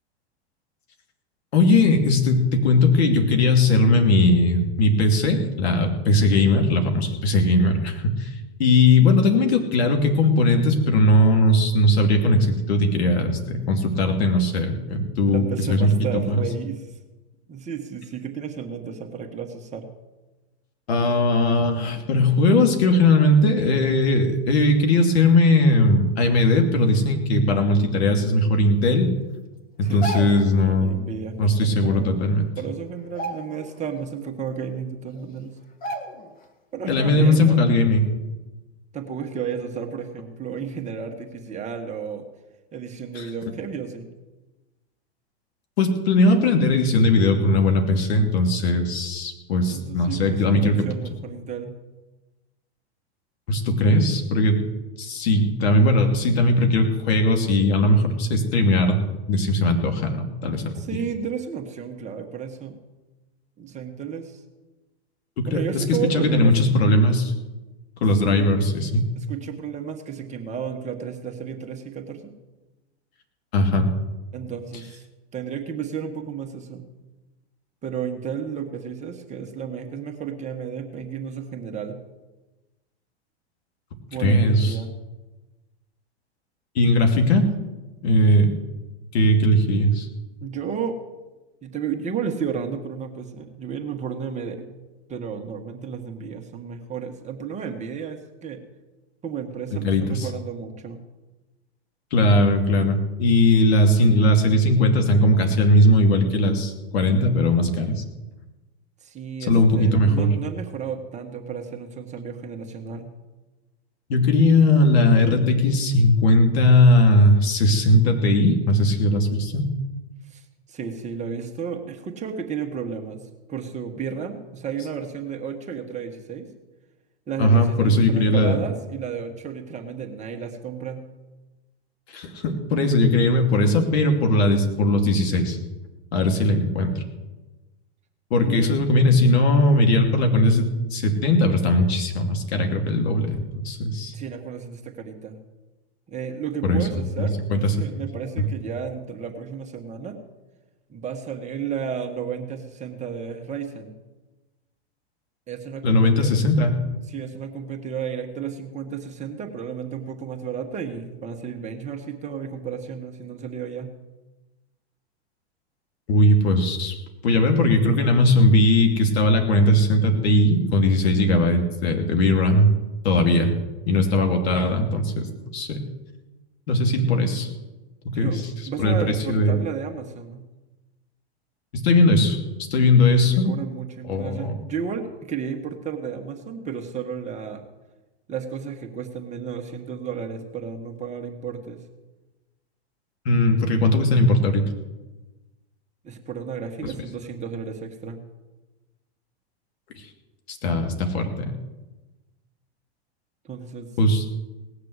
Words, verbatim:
Oye, este, te cuento que yo quería hacerme mi, mi P C, la P C Gamer, la famosa P C Gamer. Y bueno, tengo medio claro qué componentes, pero no, no, no sabría con exactitud y quería este, consultarte, no sé, La tú que P C sabes un poquito Master más. Race. Sí, sí, sí, ¿qué tienes en mente? O sea, ¿para qué la vas a usar? Ah, para juegos, quiero generalmente, eh, eh, quería hacerme A M D, pero dicen que para multitareas es mejor Intel, Sí, entonces Intel y no, Nvidia, no estoy seguro justamente. totalmente. Para eso en general, A M D está más enfocado a gaming de todas maneras. Bueno, El A M D no se enfoca al también gaming. tampoco es que vayas a usar, por ejemplo, ingeniería artificial o edición de video heavy, ¿o sí? Pues planeo aprender edición de video con una buena P C, entonces, pues Entonces no sí, sé, pues a sí, mí una quiero que, opción mejor Intel. pues tú crees, porque sí, también, bueno, sí, también, pero quiero juegos y a lo mejor, no sé, streamear, de si se me antoja, ¿no? Tal vez algún Sí, día. Intel es una opción clave para eso. O sea, Intel es... ¿Tú Bueno, yo crees? Es sí que he tuve escuchado que tiene problemas. muchos problemas con los Sí, drivers, y sí. escuché problemas que se quemaban con la, tres la serie trece y catorce. Ajá. Entonces, tendría que investigar un poco más eso. Pero Intel lo que se dice es que es, la me- es mejor que A M D en uso general por Nvidia. ¿Crees? ¿Y en gráfica? Eh, ¿qué, qué elegirías? Yo, y te, yo igual estoy ahorrando por una P C. Yo voy a irme por una A M D, pero normalmente las de Nvidia son mejores. El problema de Nvidia es que como empresa En no está caritas. mejorando mucho. Claro, claro. Y las, cin- las series cincuenta están como casi al mismo, igual que las cuarenta, pero más caras. Sí, Solo un poquito este, no, mejor. no han mejorado tanto para hacer un un cambio generacional. Yo quería la R T X sesenta Ti, no sé si la has visto. Sí, sí, lo he visto. He escuchado que tiene problemas por su V RAM. O sea, hay una versión de ocho y otra de dieciséis. Las de Ajá, por dieciséis eso yo están quería la... acabadas y la de ocho literalmente nadie las compra. Por eso yo quería irme por esa, pero por, la de- por los dieciséis. A ver si la encuentro. Porque eso es lo que conviene. Si no, me iría por la cuarenta setenta, pero está muchísimo más cara, creo que el doble. Entonces, Sí, la cuarenta está carita. Eh, lo que por puedes eso, la hacer cincuenta es que me setenta. parece que ya entre la próxima semana va a salir la noventa sesenta de Ryzen. Es una La noventa competidora. sesenta. Sí, es una competidora directa a la cincuenta sesenta, probablemente un poco más barata y van a salir benchmarks y todo de comparación, ¿no? Si no han salido ya. Uy, pues voy a ver porque creo que en Amazon vi que estaba la cuarenta sesenta Ti con dieciséis gigabytes de, de V RAM todavía y no estaba agotada, entonces no sé. No sé si por eso. ¿Tú qué Pero dices? vas Por el a precio exportar la de... de Amazon, ¿no? Estoy viendo eso, estoy viendo Me eso. cobran mucha importación. O... Yo igual quería importar de Amazon, pero solo la, las cosas que cuestan menos de doscientos dólares para no pagar importes. Mm, porque ¿cuánto cuesta el importe ahorita? Es por una gráfica, Pues son ves. doscientos dólares extra. Uy, está, está fuerte. Entonces, Pues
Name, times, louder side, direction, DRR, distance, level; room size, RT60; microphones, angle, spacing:
voice 1, 1.5-16.4 20.9-29.1 29.8-30.9 31.4-32.5 36.9-38.1 43.1-43.3 45.8-50.9 53.5-54.6 55.0-59.0 59.3-60.6 65.5-65.8 66.1-67.3 68.0-69.1 73.5-73.9 84.2-84.8 86.7-87.5 88.0-88.5 89.1-90.1 99.8-100.3 102.1-108.0 109.5-110.3 114.1-119.7 127.4-128.6 132.1-135.6 136.1-137.0 138.3-144.1 146.6-146.9 147.2-147.7 155.8-156.8 166.1-167.0 167.2-172.7 173.0-173.5 173.9-175.8 176.7-177.5 178.0-178.4 178.8-179.6 181.7-183.5 184.1-184.6 193.2-194.6 196.8-196.9 199.9-200.0 200.5-201.5 204.0-204.2, left 1 dB, 70° left, 4 dB, 2.8 m, -19 dB
voice 2, 15.3-16.9 17.5-19.9 29.8-32.2 32.6-35.6 36.7-37.6 38.9-42.3 42.7-44.1 49.7-51.8 60.7-62.8 63.6-64.4 65.4-66.5 68.2-68.5 69.1-72.3 74.3-75.1 75.3-76.9 77.8-82.0 84.1-84.9 90.4-91.0 91.6-94.7 95.1-98.6 99.2-101.0 109.0-113.1 120.3-123.2 123.5-126.5 127.3-131.0 138.4-138.7 144.1-145.4 146.1-150.2 150.9-154.0 155.5-156.4 157.0-163.9 178.1-178.4 178.7-180.4 183.3-187.6 188.3-191.8 196.0-198.2 203.4-203.9, right 7 dB, 20° right, 3 dB, 1.7 m, -32 dB
sound 1, 29.8-30.6 32.0-32.1 32.4-32.7 33.0-33.9 34.3-34.4 35.1-35.2 35.8-36.4 36.8-37.0, right 1 dB, 25° left, 1.7 m, -33 dB
18.5 x 6.8 x 8.2 m, 1.1 s
hypercardioid pair, 120°, 33 cm